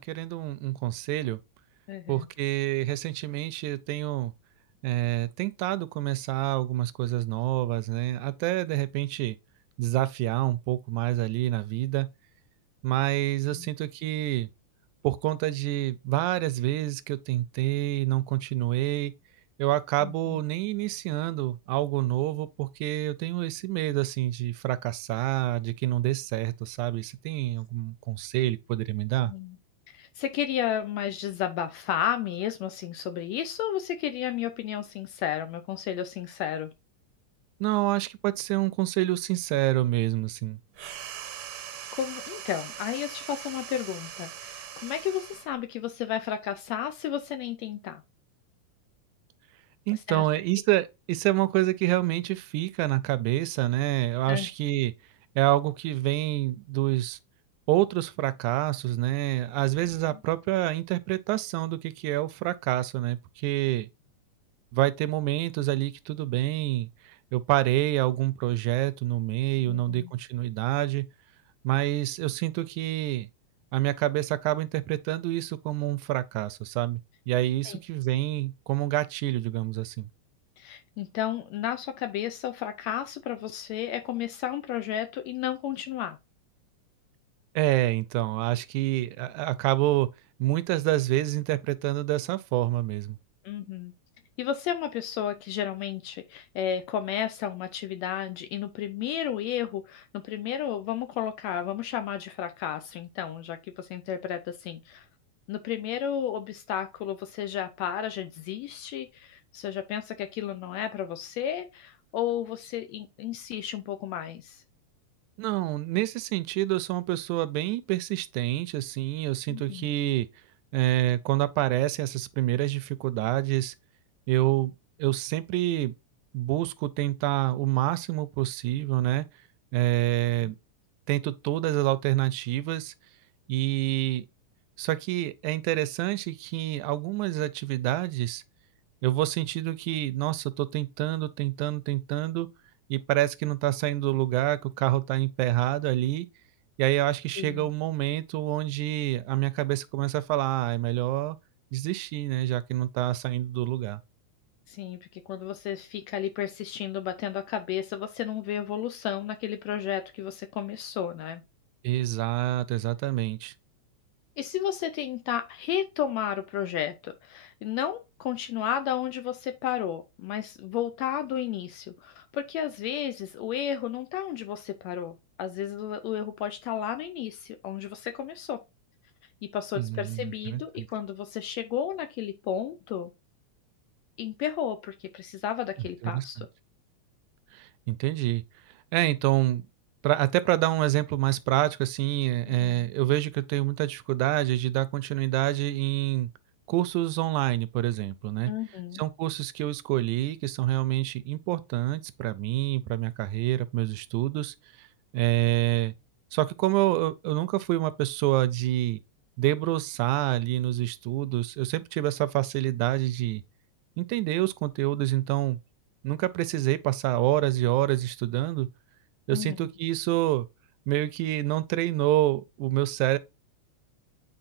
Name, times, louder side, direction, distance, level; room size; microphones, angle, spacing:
voice 1, 0.0-1.4 2.1-4.3 4.8-9.4 9.8-12.1 12.8-14.5 15.0-19.1 19.6-29.3 37.6-40.6 49.9-54.9 55.4-57.2 57.7-63.9 64.7-71.1 71.6-73.3 73.7-77.0 77.3-80.1 87.6-90.1 90.4-93.2 115.4-120.3 120.7-123.7 124.3-124.7 125.0-125.9 126.3-129.3 129.7-130.6 131.1-132.9 133.5-134.3 134.8-138.4 139.0-142.5 142.9-146.3 146.8-151.4 151.7-154.0 161.8-163.5 179.8-180.9 186.0-186.3 187.5-188.4 188.9-189.6 190.0-196.3 196.7-198.5 199.0-204.9 205.1-205.9 206.3-209.0 209.4-213.4 214.0-215.6 216.0-218.7 219.3-220.5 220.9-223.2, right 16 dB, 90° right, 2.0 m, -27 dB
voice 2, 1.9-2.3 13.5-13.7 20.0-20.4 29.2-29.6 29.9-36.7 41.9-48.0 49.9-50.2 54.3-54.5 60.1-60.2 69.7-70.1 77.6-77.8 80.6-86.2 93.4-93.9 94.4-105.1 105.5-114.6 119.5-119.9 130.4-130.5 147.4-147.7 154.7-161.4 164.4-178.6 179.4-183.1 184.2-186.5 192.5-192.9 198.5-199.0 219.3-219.7, left 10 dB, 80° left, 1.7 m, -32 dB
sound 1, 40.7-45.6, right 9 dB, 70° right, 1.4 m, -41 dB
8.8 x 4.4 x 2.6 m
omnidirectional pair, 3.4 m